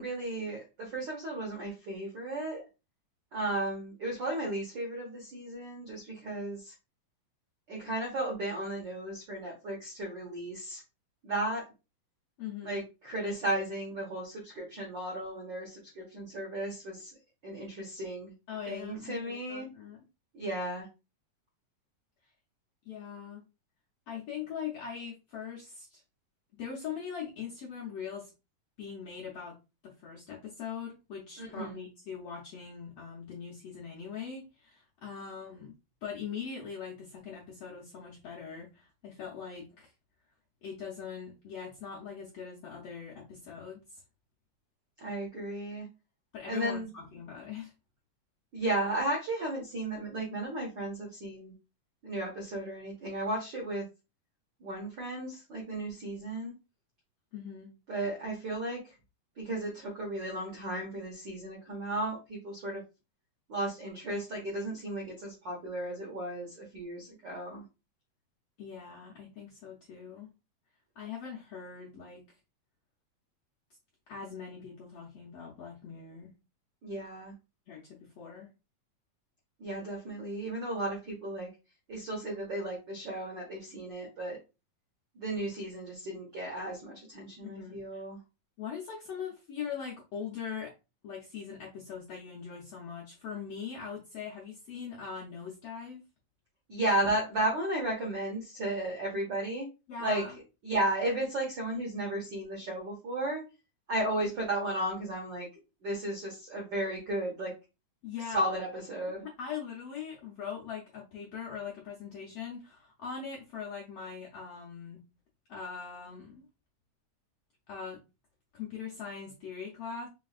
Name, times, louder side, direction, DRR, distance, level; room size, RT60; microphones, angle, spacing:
voice 1, 0.0-2.6 3.3-6.7 7.7-10.8 11.2-11.6 12.6-17.1 17.4-18.3 18.7-19.7 20.3-20.9 31.4-31.8 45.0-45.9 46.4-46.9 48.5-51.5 52.0-53.8 54.6-56.5 57.9-58.8 59.4-62.8 63.5-67.6 76.8-77.3 79.6-81.5 81.9-84.4 85.1-88.2 96.7-99.7 100.0-100.2 100.6-103.4 103.9-105.5 105.8-107.5 108.3-109.2, right 1 dB, 80° right, -2 dB, 1.0 m, -34 dB
voice 2, 12.4-12.8 18.5-20.0 22.8-23.4 24.1-26.0 26.6-28.3 28.8-29.6 29.8-35.7 36.0-39.9 40.6-44.0 46.3-47.7 57.3-57.7 68.6-70.3 70.9-72.2 74.1-76.3 77.7-78.5 87.4-88.0 88.6-90.7 91.0-96.0 99.9-100.4 108.0-108.4 109.2-115.0 115.5-116.4 117.7-118.0 118.5-120.1, left 7 dB, 75° left, -4 dB, 1.4 m, -41 dB
5.1 x 3.4 x 2.4 m, 0.28 s
omnidirectional pair, 4.0 m